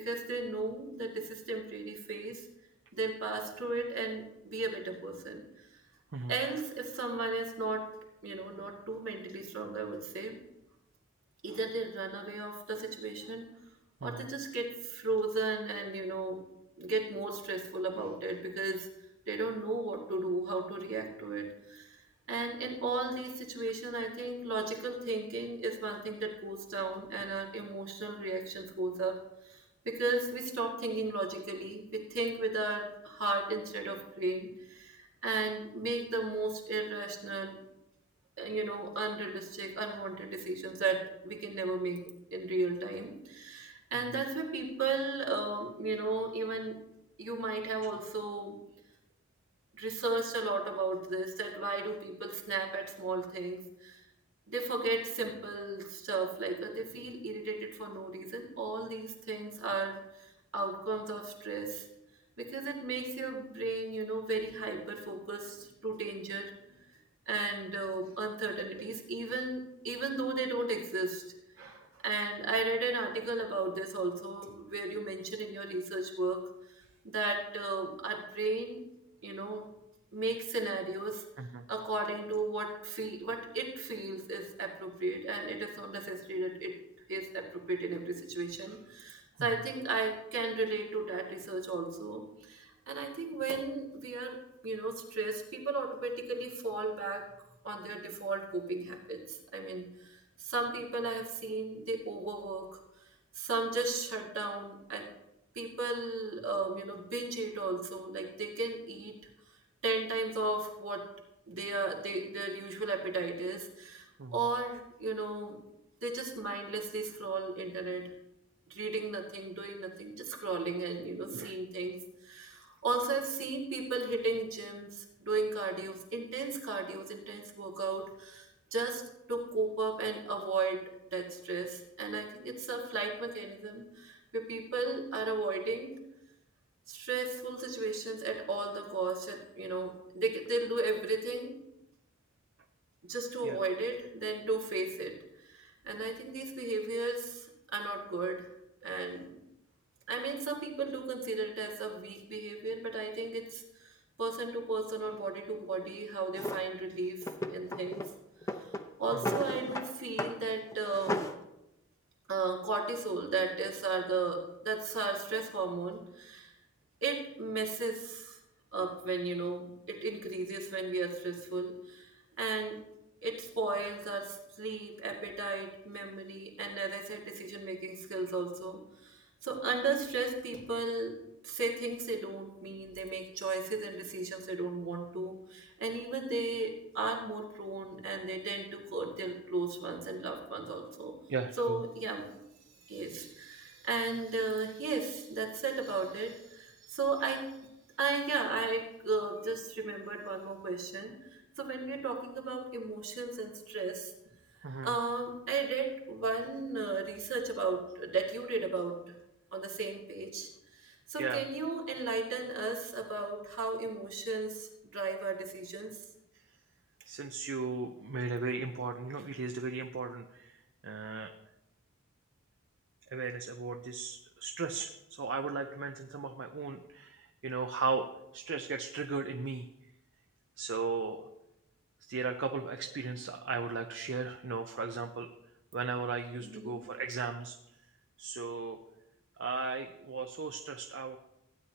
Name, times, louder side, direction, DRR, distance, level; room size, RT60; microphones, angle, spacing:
voice 1, 0.0-2.5 2.9-5.8 6.3-7.9 8.2-10.4 11.4-13.5 14.0-16.4 16.8-18.9 19.3-22.0 22.3-29.2 29.4-37.6 38.4-46.8 47.2-48.6 49.7-54.0 54.5-61.9 62.4-66.8 67.3-71.2 71.6-76.4 76.8-78.8 79.2-79.7 80.1-81.2 81.7-86.7 87.1-94.4 94.6-97.3 97.6-102.7 103.3-105.1 105.5-109.1 109.8-111.1 111.5-115.6 116.0-118.1 118.7-129.0 129.3-136.0 136.9-141.5 143.0-147.5 147.7-148.5 148.8-149.3 150.1-153.9 154.2-158.0 158.5-158.7 159.0-161.3 162.3-166.5 167.0-168.4 168.7-172.8 173.2-181.1 181.4-191.1 191.6-192.3 192.8-197.6 198.0-204.1 204.8-209.1 209.5-215.9 236.4-236.8, right 3 dB, 85° right, -1 dB, 2.2 m, -35 dB
Drawer open or close, 156.4-156.6 157.2-158.1 158.4-159.9 160.2-160.4 160.7-161.4, left 1 dB, 15° left, 0.6 m, -35 dB
voice 2, 191.3-191.8 204.6-204.9 211.2-211.4 216.3-216.4 217.1-221.3 223.1-228.1 228.3-229.7 230.6-231.3 232.0-235.3 235.7-237.8 238.2-238.8 239.4-241.2, right 4 dB, 65° right, 5 dB, 0.5 m, -36 dB
15.5 x 9.7 x 2.8 m, 0.87 s
head